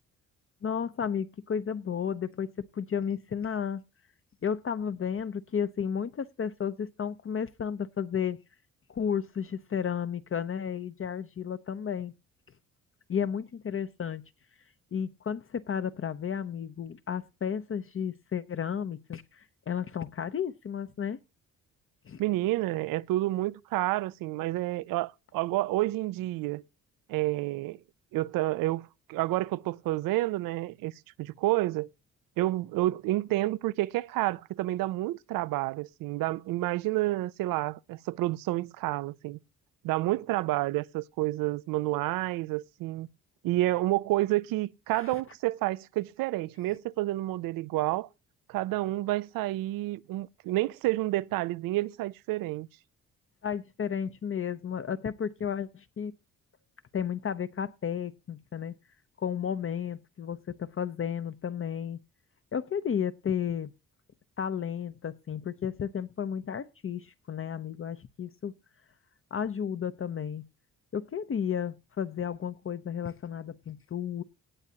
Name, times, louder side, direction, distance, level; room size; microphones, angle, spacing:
voice 1, 0.6-2.5 2.7-3.8 4.4-8.4 8.9-12.1 13.1-14.2 14.9-21.2 22.1-22.2 44.9-45.2 53.4-56.1 56.9-58.7 59.2-62.0 62.5-63.7 64.4-68.5 69.3-70.4 70.9-74.2, left 7 dB, 40° left, 0.8 m, -33 dB
voice 2, 22.2-26.6 27.1-27.8 28.1-30.9 31.2-31.9 32.4-39.4 39.8-43.1 43.4-48.1 48.5-52.7, right 17 dB, 85° right, 0.5 m, -29 dB
17.5 x 8.2 x 2.8 m
supercardioid pair, 70°, 33 cm